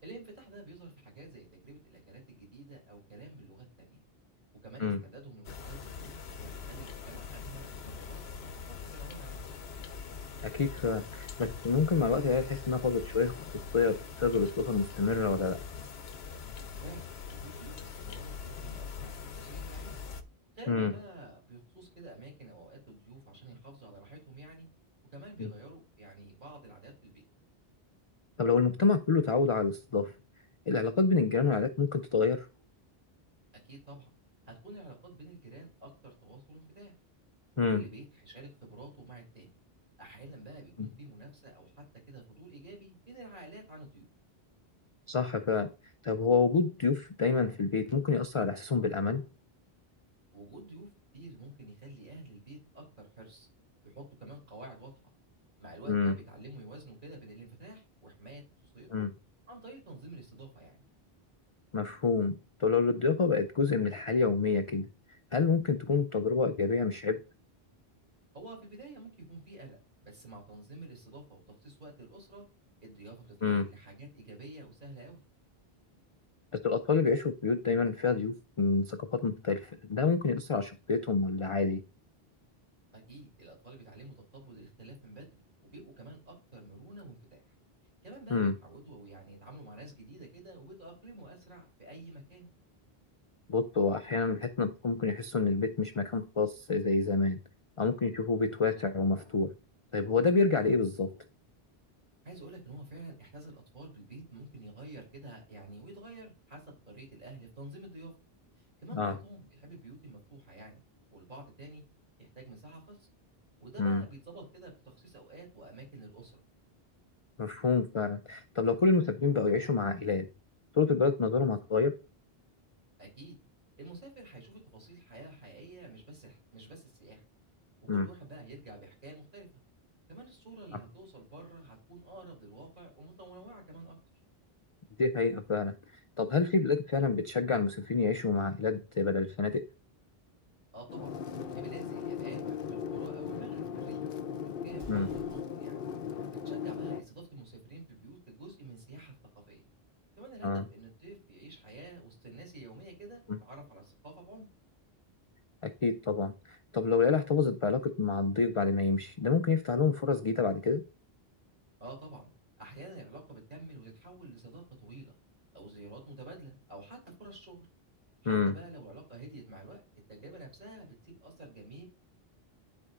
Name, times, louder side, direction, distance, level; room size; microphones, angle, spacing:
voice 1, 0.0-4.0 4.6-8.2 8.8-9.5 16.8-20.0 20.5-24.7 25.1-27.2 33.6-34.1 34.4-36.9 37.7-39.5 40.0-44.1 50.3-53.5 53.8-55.1 55.6-59.1 59.5-60.8 68.3-72.4 72.8-75.2 82.9-85.3 85.6-87.5 88.0-92.5 102.2-108.1 108.5-110.8 111.1-111.8 112.2-113.1 113.6-116.4 123.0-123.4 123.8-127.2 127.8-129.5 130.1-134.0 140.7-141.2 141.6-144.0 144.3-145.9 146.4-149.6 150.1-154.5 161.8-162.3 162.6-165.1 165.5-167.7 168.2-169.8 170.1-171.8, right 2 dB, 50° right, 3.1 m, -49 dB
sound 1, 5.4-20.2, left 6 dB, 85° left, 1.0 m, -43 dB
voice 2, 10.4-13.4 13.7-15.6 20.7-20.9 25.4-25.5 28.4-30.1 30.7-32.5 37.6-37.8 40.8-40.9 45.1-45.7 46.0-49.2 55.9-56.1 58.9-59.1 61.7-64.9 65.3-67.2 73.4-73.7 76.6-81.8 88.3-88.5 93.5-97.4 97.8-99.5 99.9-101.1 108.9-109.1 113.8-114.0 117.4-120.3 120.7-121.9 127.9-128.1 135.0-135.7 136.2-139.6 144.9-145.1 150.4-150.6 155.6-156.3 156.7-160.8 168.3-168.5, left 4 dB, 45° left, 0.4 m, -28 dB
sound 2, 140.9-147.0, left 8 dB, 65° left, 0.8 m, -38 dB
Explosion, 144.7-145.8, left 1 dB, 30° right, 3.2 m, -51 dB
12.5 x 4.4 x 2.4 m
omnidirectional pair, 1.0 m